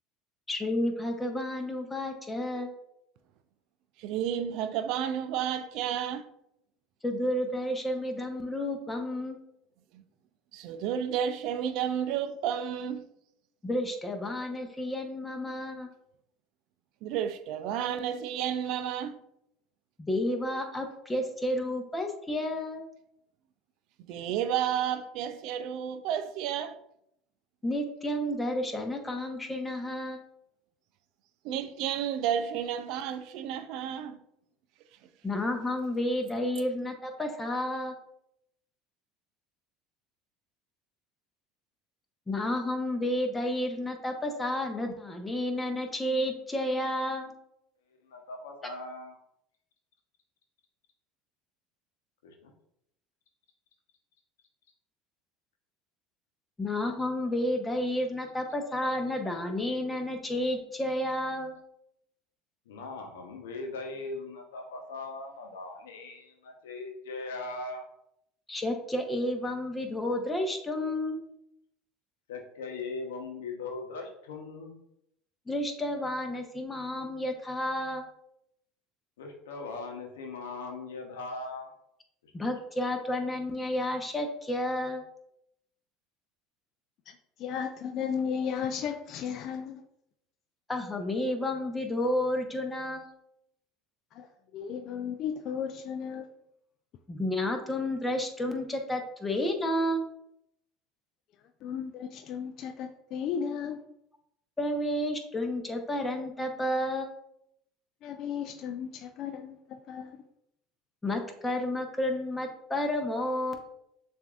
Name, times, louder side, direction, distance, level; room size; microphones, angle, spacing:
voice 1, 0.5-2.7 7.0-9.4 13.6-15.9 20.0-22.8 27.6-30.2 35.2-38.0 42.3-47.3 56.6-61.6 68.5-71.2 75.5-78.0 82.3-85.0 90.7-93.1 97.1-100.1 104.6-107.1 111.0-113.6, left 1 dB, 15° left, 0.9 m, -31 dB
voice 2, 4.0-6.2 9.9-10.0 10.5-13.0 17.0-19.2 24.1-26.8 31.4-34.2, right 9 dB, 65° right, 0.4 m, -31 dB
voice 3, 48.0-49.2 52.2-52.5 62.7-67.9 72.3-74.8 79.2-81.7, left 3 dB, 85° left, 0.8 m, -39 dB
voice 4, 87.1-89.8 94.1-94.3 94.5-96.3 101.6-103.8 108.0-110.2, left 7 dB, 55° left, 0.3 m, -35 dB
6.9 x 2.6 x 2.4 m
hypercardioid pair, 75°, 0 cm